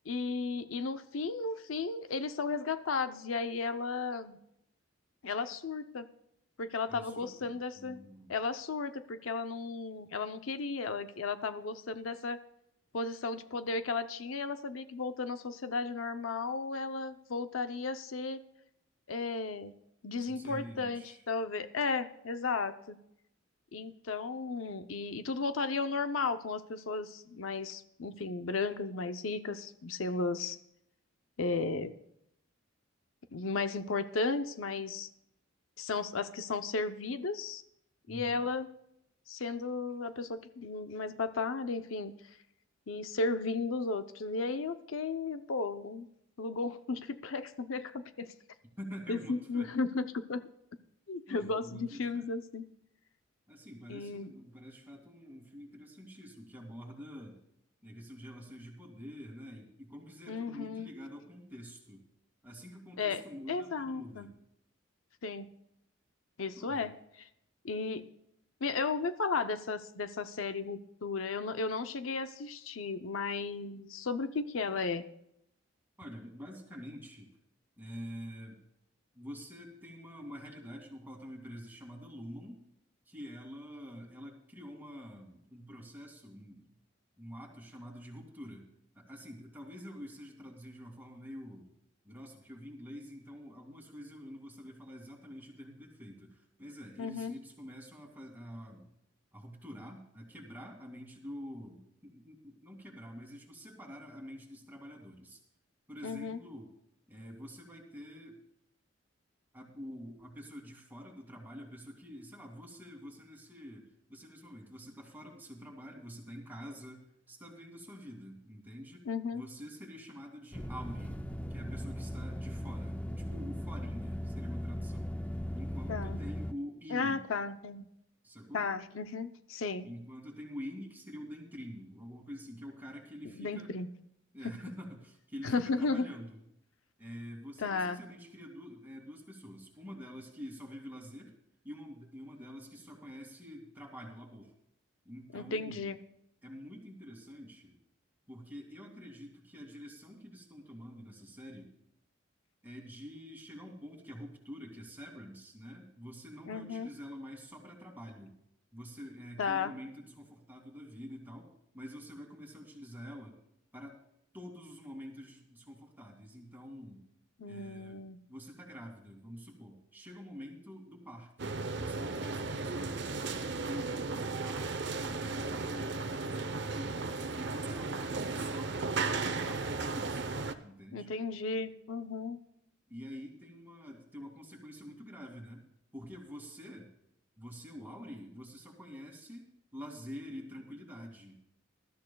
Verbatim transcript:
E e no fim, no fim, eles são resgatados, e aí ela ela surta, porque ela estava Isso gostando dessa hum. ela surta, porque ela não ela não queria, ela ela estava gostando dessa posição de poder que ela tinha, e ela sabia que voltando à sociedade normal, ela voltaria a ser, eh, desimportante, Insignificante. talvez é, exato. Então e e tudo voltaria ao normal, com as pessoas mais, enfim, brancas, mais ricas, sendo as, eh mais importantes, mais que são as que são servidas, e Uhum. ela sendo a pessoa que mais batalha, enfim, e servindo os outros. E aí eu fiquei, pô, alugou um triplex na minha cabeça. Esse Boto fé. eu gosto de Boto fé. filmes assim. Assim, parece E um, parece de fato um, um filme interessantíssimo, que aborda, né, a questão de relações de poder, né? E, e como isso é tudo muito uhum. ligado ao contexto. Assim que o contexto É, muda, tudo muda. exato. Sim, isso Muito bom. é. E me- eu ouvi falar dessa, dessa série Ruptura. Eu, não- eu não cheguei a assistir, mas sobre o que que ela é? Olha, basicamente, é, você tem uma, uma realidade no qual tem uma empresa chamada Lumon, que ela, ela criou uma, um processo, um, um ato chamado de ruptura. A- Assim, talvez eu esteja traduzindo de uma forma meio grossa, porque eu vi em inglês, então algumas coisas eu eu não vou saber falar exatamente o termo perfeito. Mas é, eles, eles Uhum, começam a, fa- a, a rupturar, a quebrar a mente do... n- n- Não quebrar, mas é tipo separar a mente dos trabalhadores. Por uhum, exemplo, é, você vai ter a, o, a pessoa de fora do trabalho, a pessoa que, sei lá, você, você nesse, você nesse momento, você está fora do seu trabalho, você está em casa, você está vivendo a sua vida, entende? uhum, Você seria chamado de Auri, que é a pessoa que está de fora, tipo o forinha, seria uma tradução. Enquanto tá. tem o Ah, Ini, tá. sacou? Tá. Uhum, sim. Enquanto tem o Ini, que seria o dentrinho, alguma coisa assim, que é o cara que ele Bem fica, frio. é, que ele fica trabalhando. É, você Tá. essencialmente cria du- é, duas pessoas. Uma delas que só vive lazer e uma, e uma delas que só conhece trabalho, labor. Entendi. Então, é muito interessante porque eu acredito que a direção que eles estão tomando nessa série é de chegar a um ponto que a ruptura, que é severance, né? Você não vai Uhum, utilizar ela mais só para trabalho. Você é aquele tá. momento desconfortável da vida e tal, mas você vai começar a utilizar ela para todos os momentos desconfortáveis. Então, é, Hum, você está grávida, vamos supor. Chega o momento do parto. Você não vai mais poder escolher se você quer ter um bebê desejado ou se você quer ter um bebê desejado. E ela vai fazer tudo só para você ter um bebê feliz, entende? entendi. Uhum, E aí tem uma, tem uma consequência muito grave, né? Porque você, você, o Auri, você só conhece lazer e tranquilidade.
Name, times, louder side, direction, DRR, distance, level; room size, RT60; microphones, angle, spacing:
voice 1, 0.1-4.4 5.2-6.1 6.6-8.0 8.3-12.4 12.9-18.4 19.1-19.7 20.0-23.0 23.7-30.6 31.4-31.9 33.3-35.1 35.8-37.6 38.1-38.7 39.3-42.1 42.9-46.1 46.4-48.3 49.1-50.4 51.1-52.7 53.9-54.3 60.3-60.9 63.0-63.2 63.5-64.3 65.2-65.5 66.4-66.9 67.6-68.0 68.6-75.0 97.0-97.3 106.0-106.4 119.1-119.4 125.9-126.2 126.9-127.9 128.5-129.9 133.2-133.9 135.4-136.0 137.6-138.0 145.3-146.0 156.5-156.9 159.4-159.7 167.4-168.2 180.9-182.4, left 4 dB, 90° left, 10 dB, 0.6 m, -34 dB
voice 2, 6.9-8.4 20.2-21.2 38.1-38.4 48.8-49.7 51.3-52.2 53.5-57.4 57.8-62.0 62.4-64.4 66.6-66.9 76.0-77.3 77.8-78.6 79.1-82.6 83.1-86.8 87.2-88.7 88.9-91.7 92.0-98.9 99.3-105.4 105.9-106.7 107.1-108.4 109.5-119.0 119.3-121.2 121.5-125.2 125.5-127.2 128.2-128.7 129.8-133.7 134.3-136.4 137.0-141.3 141.6-144.5 145.0-146.0 146.4-147.8 148.3-151.7 152.6-158.3 158.7-163.4 163.7-164.0 164.3-167.0 167.5-168.0 168.3-173.0 173.7-174.8 175.0-180.4 180.6-181.1 181.5-181.6 182.9-185.7 185.9-186.9 187.4-191.4, equal, 10° right, 0 dB, 2.3 m, -47 dB
sound 1, 120.5-126.5, equal, 5° left, 0.4 m, -38 dB
sound 2, 171.4-180.5, right 3 dB, 60° right, 0.7 m, -35 dB
20.0 x 13.0 x 2.3 m, 0.77 s
head